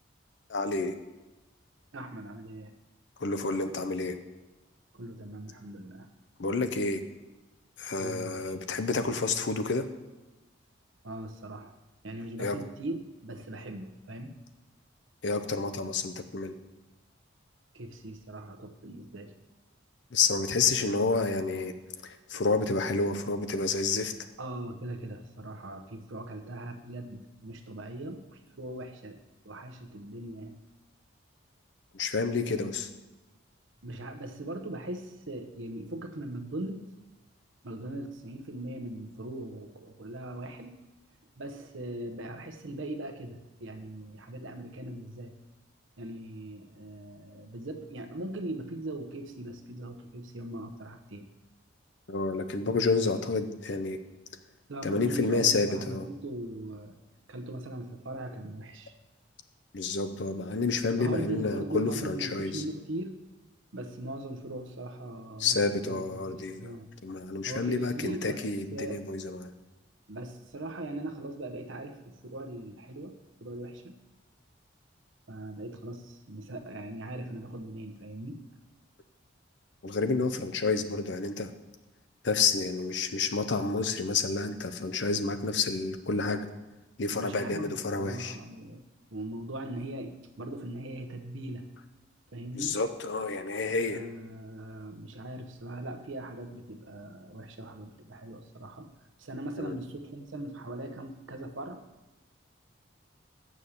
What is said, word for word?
علي. أحمد عامل إيه؟ كله فل، انت عامل ايه؟ كله تمام الحمد لله. بقول لك ايه. قول. أه بتحب تاكل فاست فود وكده؟ آه الصراحة يعني مش باكله ايه؟ كتير بس بحبه فاهم. ايه اكتر مطعم اصلا بتاكل منه؟ كيف سي الصراحة توب بالنسبة لي. بس ما بتحسش ان هو يعني فروع بتبقى حلوه وفروع بتبقى زي الزفت؟ آه كده كده الصراحة في فروع أكلتها بجد مش طبيعية وفي فروع وحشة وحشت الدنيا يعني. مش فاهم ليه كده بس. مش عارف بس برضو بحس يعني فكك من ماكدونالدز. ماكدونالدز تسعين في المية من فروعه كلها واحد. بس آه، بحس الباقي بقى كده يعني حاجات أمريكانة بالذات. يعني آه، بالذات يعني ممكن يبقى بيتزا وكيف سي بس بيتزا هات وكيف سي هما اكتر حاجتين. اه لكن بابا جونز اعتقد يعني لا بابا جونز ثمانين في المية عمري ثابت. ما اه اكلته. اكلته مثلا في الفرع كان وحش. بالظبط. اه مع اني مش فاهم ليه، اه مع الناس ان بتقول كله مثلا ما باكلش منه فرانشايز كتير بس معظم فروعه الصراحة ثابت. اه ار دي. اه طب ما انا مش هو فاهم ليه بقى اسمه كنتاكي الدنيا ثابت. بايظه معاه. بس الصراحة يعني أنا خلاص بقى بقيت عارف الفروع الحلوة الفروع الوحشة. فبقيت خلاص مسا- يعني عارف أنا باخد منين فاهمني. والغريب ان هو فرانشايز برضه، يعني انت نفس، يعني مش مش مطعم مصري مثلا، لا انت فرانشايز معاك نفس ال- كل حاجه. ليه فرع مش بقى عارف جامد وفرع وحش؟ الصراحة و- وموضوع إن هي برضه في النهاية هي تتبيلة فاهمني. بالظبط. اه يعني هي هي فمش عارف الصراحة لا فيها حاجات بتبقى وحشة وحاجات بتبقى حلوة الصراحة. بس أنا مثلا مم. بالصدفة مثلا في حواليا كام كذا فرع.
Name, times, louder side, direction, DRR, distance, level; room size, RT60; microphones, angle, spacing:
voice 1, 0.5-0.9 3.2-4.2 6.4-7.0 7.8-9.9 12.4-12.6 15.2-16.5 20.1-21.7 22.0-24.1 31.9-32.9 52.1-54.0 54.8-56.1 59.7-62.6 65.4-66.7 67.0-69.5 79.8-81.5 82.2-86.5 87.0-88.4 92.6-94.0 99.6-99.7, left 4 dB, 60° left, 9 dB, 0.6 m, -29 dB
voice 2, 1.9-2.7 4.9-6.1 8.0-8.5 11.0-11.7 12.0-14.3 17.7-19.3 24.4-29.2 29.4-30.6 33.8-36.9 37.6-40.7 41.4-45.3 46.0-51.3 54.7-56.9 57.3-58.9 61.0-63.2 63.7-66.9 67.4-68.4 68.7-69.0 70.1-73.9 75.3-78.4 87.1-88.8 89.1-91.7 92.3-92.7 93.9-101.8, right 1 dB, 75° right, 6 dB, 0.9 m, -40 dB
7.2 x 6.3 x 6.6 m, 1.1 s
head